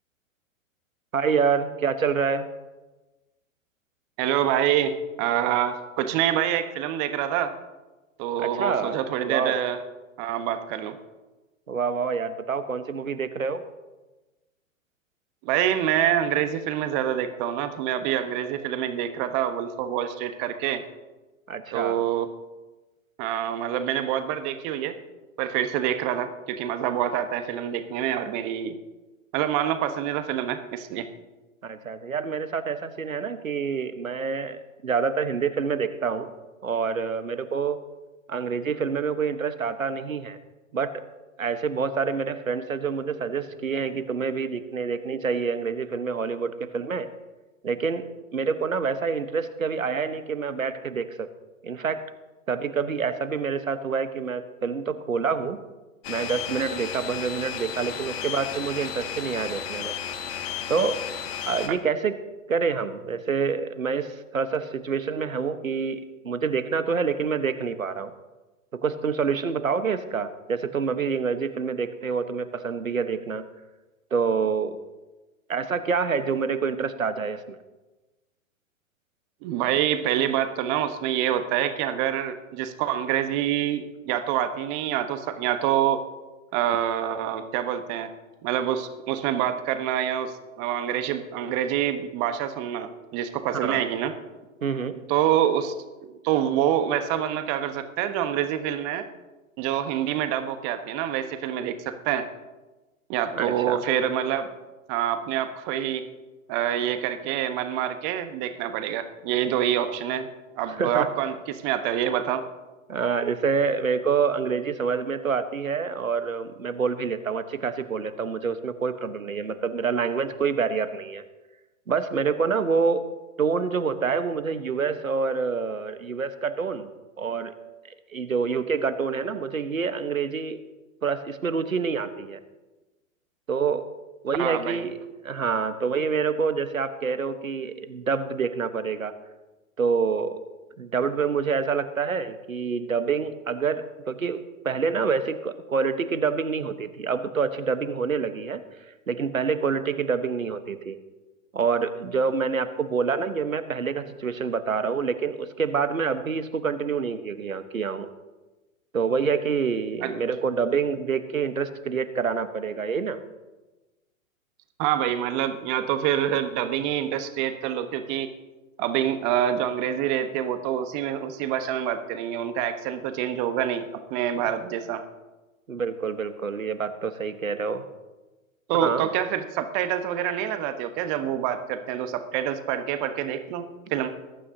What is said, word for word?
हाय यार, क्या चल रहा है? हेलो भाई। आ, कुछ नहीं भाई, एक फिल्म देख रहा था अच्छा। तो सोचा थोड़ी देर वाह। आ, बात कर लूं। वाह वाह यार, बताओ कौन सी मूवी देख रहे हो? भाई मैं अंग्रेजी फिल्में ज्यादा देखता हूँ ना, तो मैं अभी अंग्रेजी फिल्म एक देख रहा था, वुल्फ ऑफ वॉल स्ट्रीट करके। अच्छा। तो हाँ, मतलब मैंने बहुत बार देखी हुई है, पर फिर से देख रहा था क्योंकि मजा बहुत आता है फिल्म देखने में, और मेरी मतलब मान लो पसंदीदा फिल्म है इसलिए। अच्छा अच्छा यार, मेरे साथ ऐसा सीन है ना कि मैं ज़्यादातर हिंदी फिल्में देखता हूँ। और मेरे को अंग्रेजी फिल्में में कोई इंटरेस्ट आता नहीं है। बट ऐसे बहुत सारे मेरे फ्रेंड्स हैं जो मुझे सजेस्ट किए हैं कि तुम्हें भी देखने देखनी चाहिए अंग्रेजी फिल्में, हॉलीवुड की फिल्में। लेकिन मेरे को ना वैसा इंटरेस्ट कभी आया ही नहीं कि मैं बैठ के देख सकूं। इनफैक्ट कभी कभी ऐसा भी मेरे साथ हुआ है कि मैं फिल्म तो खोला हूँ, मैं दस मिनट देखा, पंद्रह मिनट देखा, लेकिन उसके बाद से मुझे इंटरेस्ट ही नहीं आया देखने में। तो अ, ये कैसे करें हम? जैसे मैं इस थोड़ा सा सिचुएशन में हूँ कि मुझे देखना तो है लेकिन मैं देख नहीं पा रहा हूँ। तो कुछ तुम सॉल्यूशन बताओगे इसका? जैसे तुम अभी अंग्रेजी फिल्में देखते हो, तुम्हें पसंद भी है देखना, तो ऐसा क्या है जो मेरे को इंटरेस्ट आ जाए इसमें? भाई पहली बात तो ना उसमें ये होता है कि अगर जिसको अंग्रेजी या तो आती नहीं, या तो या तो आ, क्या बोलते हैं, मतलब उस उसमें बात करना या उस अंग्रेजी अंग्रेजी भाषा सुनना जिसको पसंद हाँ। नहीं आएगी ना, हम्म हम्म। तो उस तो वो वैसा बंदा क्या कर सकता है, जो अंग्रेजी फिल्म है जो हिंदी में डब होके आती है ना, वैसी फिल्में देख सकता है। या अच्छा। तो फिर मतलब हाँ, अपने आप को ही अ, ये करके मन मार के देखना पड़ेगा। ये दो ही ऑप्शन है। अब आप कौन किस में आता है ये बताओ। अ, जैसे मेरे को अंग्रेजी समझ में तो आती है और मैं बोल भी लेता हूँ, अच्छी खासी बोल लेता हूँ, मुझे उसमें कोई प्रॉब्लम नहीं है, मतलब मेरा लैंग्वेज कोई बैरियर नहीं है। बस मेरे को ना वो टोन जो होता है वो मुझे यूएस और यूएस का टोन और ये जो यूके का टोन है ना, मुझे ये अंग्रेजी थोड़ा सा इसमें रुचि नहीं आती है। तो वही है हाँ कि भाई। हाँ, तो वही मेरे को जैसे आप कह रहे हो कि डब्ड देखना पड़ेगा। तो डब्ड में मुझे ऐसा लगता है कि डबिंग अगर, क्योंकि पहले ना वैसी क्वालिटी की डबिंग नहीं होती थी, अब तो अच्छी डबिंग होने लगी है, लेकिन पहले क्वालिटी की डबिंग नहीं होती थी। और जो मैंने आपको बोला ना, ये मैं पहले का सिचुएशन बता रहा हूँ, लेकिन उसके बाद में अभी इसको कंटिन्यू नहीं किया किया हूँ। तो वही है कि मेरे को डबिंग देख के इंटरेस्ट क्रिएट कराना पड़ेगा, यही ना? हाँ भाई, मतलब या तो फिर डबिंग ही इंटरेस्ट क्रिएट कर लो, क्योंकि अब इन- अ, जो अंग्रेजी रहते हैं वो तो उसी में उसी भाषा में बात करेंगे, उनका एक्सेंट तो चेंज होगा नहीं अपने भारत जैसा। बिल्कुल बिल्कुल, ये बात तो सही कह रहे हो। तो तो क्या हाँ। फिर सबटाइटल्स वगैरह नहीं लगाते हो क्या? जब वो बात करते हैं तो सबटाइटल्स पढ़ के पढ़ के देख लो फिल्म।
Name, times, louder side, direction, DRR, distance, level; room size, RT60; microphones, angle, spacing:
voice 1, 1.1-2.5 8.4-9.7 11.7-13.6 21.5-22.0 31.6-36.3 36.6-37.8 38.3-40.4 40.7-41.0 41.4-47.1 47.6-48.0 48.3-51.3 51.6-52.0 52.5-55.6 56.1-60.0 60.7-61.0 61.4-62.2 62.5-68.1 68.8-73.4 74.1-74.8 75.5-77.6 93.6-93.8 94.6-95.0 103.3-103.8 110.7-111.1 112.9-121.2 121.9-123.0 123.4-126.9 127.2-127.5 128.1-130.6 131.0-132.4 133.5-133.8 134.2-139.1 139.8-140.4 140.8-148.6 149.1-151.0 151.5-158.1 158.9-163.2 175.7-177.8 178.8-179.1, right 5 dB, 75° right, 10 dB, 1.3 m, -27 dB
voice 2, 4.2-7.5 8.2-9.8 10.2-11.0 15.4-20.8 21.7-22.3 23.2-24.9 25.4-28.7 29.3-31.1 79.4-86.1 86.5-88.1 88.4-94.1 95.1-95.7 96.0-99.1 99.6-102.3 103.1-104.5 104.9-106.1 106.5-110.3 110.6-112.5 134.4-134.9 160.0-160.1 164.8-168.3 168.8-175.0 178.7-184.1, right 10 dB, 30° right, 9 dB, 1.2 m, -26 dB
sound 1, 56.0-61.7, left 9 dB, 45° left, 2.0 m, -33 dB
21.5 x 12.5 x 2.8 m, 1.1 s
figure-of-eight pair, 110°, 40 cm